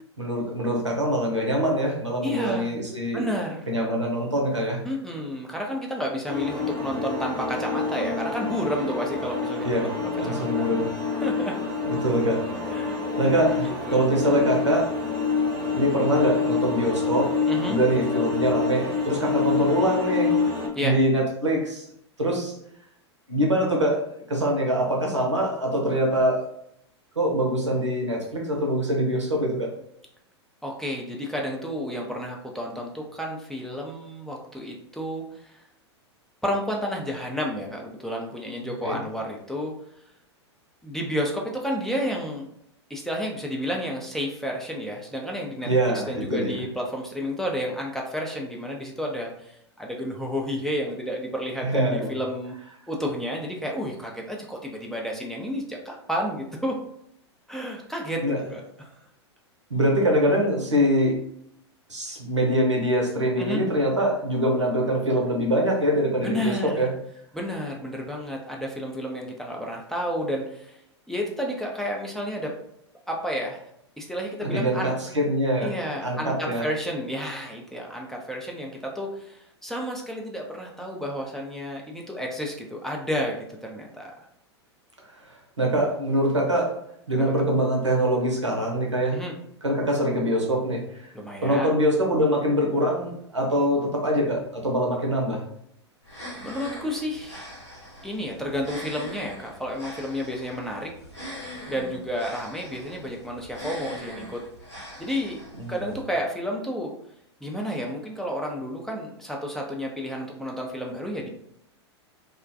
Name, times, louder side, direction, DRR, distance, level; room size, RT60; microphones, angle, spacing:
voice 1, 0.2-3.2 3.7-4.9 9.6-10.9 11.8-12.7 13.2-15.0 15.7-17.4 17.7-20.3 20.8-21.8 22.2-22.5 23.3-26.4 27.2-29.7 38.8-39.0 45.6-46.6 51.6-52.1 58.2-58.4 59.7-61.2 61.9-67.0 74.4-75.7 76.0-76.7 85.2-86.8 87.1-89.2 89.6-91.1 91.4-95.4 105.6-105.8, equal, 90° right, 0 dB, 0.7 m, -24 dB
voice 2, 2.2-2.7 3.1-3.6 4.8-10.7 11.2-11.6 12.7-13.1 13.6-14.0 17.5-17.8 20.8-21.0 30.6-35.6 36.4-39.7 40.8-42.5 42.9-45.7 46.1-52.5 52.9-56.8 57.5-58.9 63.4-63.6 66.2-66.9 67.3-70.8 71.1-72.5 73.1-73.6 74.0-74.9 75.6-84.1 87.1-87.3 89.1-89.3 91.1-91.7 96.4-97.5 98.0-100.9 101.7-104.4 105.0-105.4 105.7-106.9 107.4-111.3, equal, 5° left, -1 dB, 0.3 m, -31 dB
sound 1, 6.2-20.7, left 4 dB, 40° right, 0.7 m, -27 dB
sound 2, 96.0-106.0, equal, 90° left, 1.1 m, -42 dB
2.4 x 2.2 x 2.5 m, 0.73 s
figure-of-eight pair, 95°, 15 cm